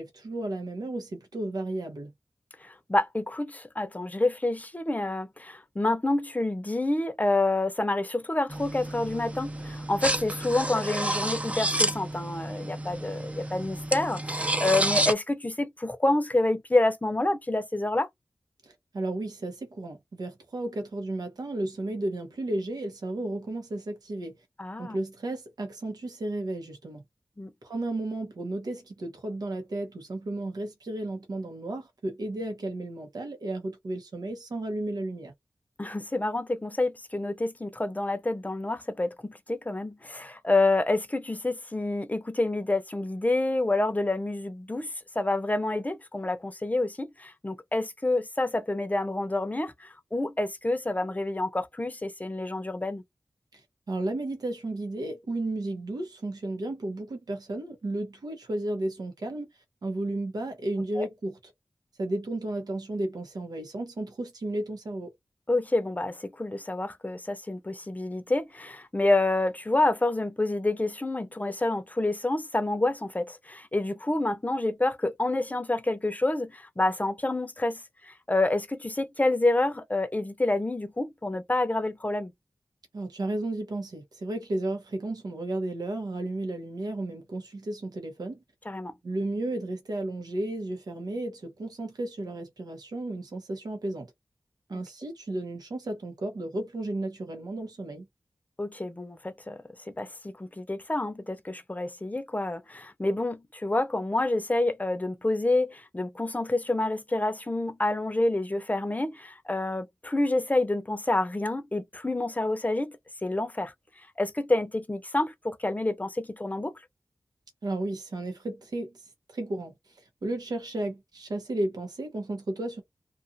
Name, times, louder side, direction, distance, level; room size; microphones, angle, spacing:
voice 1, 0.0-2.1 18.6-24.3 24.8-27.0 27.6-35.3 53.5-59.5 59.8-61.5 62.0-65.1 82.9-88.4 89.0-94.1 94.7-98.1 117.6-118.9 119.3-122.8, right 2 dB, 85° right, 0.9 m, -33 dB
voice 2, 2.6-18.1 24.6-25.0 27.4-27.5 35.8-44.9 45.1-53.0 61.0-61.1 65.5-82.3 88.7-88.9 98.6-99.6 99.9-112.9 113.2-113.7 114.2-116.7, left 2 dB, 25° left, 0.6 m, -28 dB
sound 1, 8.5-15.1, right 1 dB, 20° right, 0.5 m, -30 dB
2.5 x 2.4 x 2.7 m
cardioid pair, 45°, 7 cm